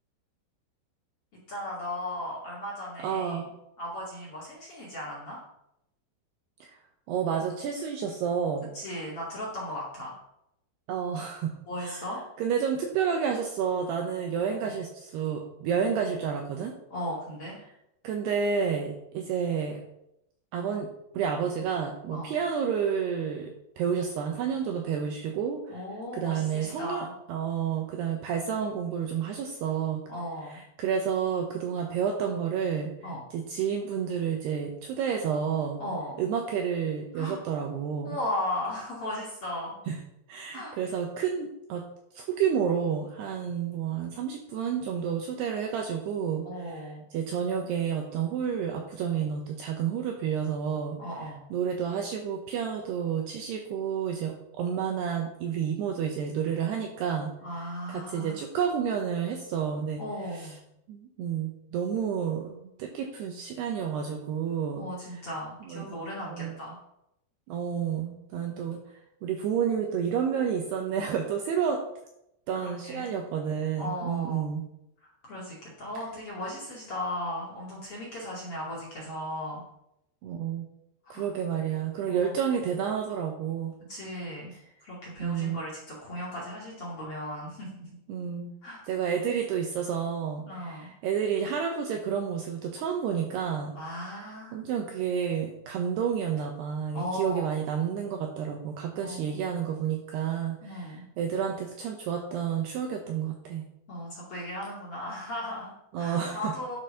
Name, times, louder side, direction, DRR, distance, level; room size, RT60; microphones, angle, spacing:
voice 1, 1.5-3.4 3.8-5.4 8.7-10.2 11.7-12.2 14.6-14.7 16.9-17.6 22.1-22.3 25.7-27.1 30.1-30.6 33.0-33.2 35.8-36.2 37.1-37.4 38.0-39.8 40.5-40.8 46.4-47.0 51.0-51.4 57.4-58.4 60.0-60.6 64.7-66.8 72.6-73.1 73.7-74.5 75.3-79.6 81.0-81.3 82.1-82.3 83.9-84.5 84.8-87.9 88.6-88.8 90.5-90.9 93.7-94.6 96.9-97.6 99.0-99.3 100.6-101.0 103.9-106.8, left 1 dB, 40° left, -5 dB, 2.5 m, -36 dB
voice 2, 3.0-3.5 6.6-6.8 7.1-8.7 10.9-16.7 18.0-19.8 20.5-20.9 21.1-25.8 26.1-30.0 30.5-35.8 36.2-38.2 39.9-40.0 40.3-41.8 42.1-51.0 51.5-57.3 57.9-60.0 60.3-60.6 60.9-64.9 65.7-65.9 66.3-66.6 67.5-71.8 72.5-74.7 80.2-80.7 81.1-83.7 85.2-85.6 88.1-88.5 88.9-93.7 94.5-103.7 105.9-106.5, right 7 dB, 75° right, 3 dB, 2.5 m, -30 dB
11.5 x 6.2 x 5.6 m, 0.81 s
omnidirectional pair, 5.7 m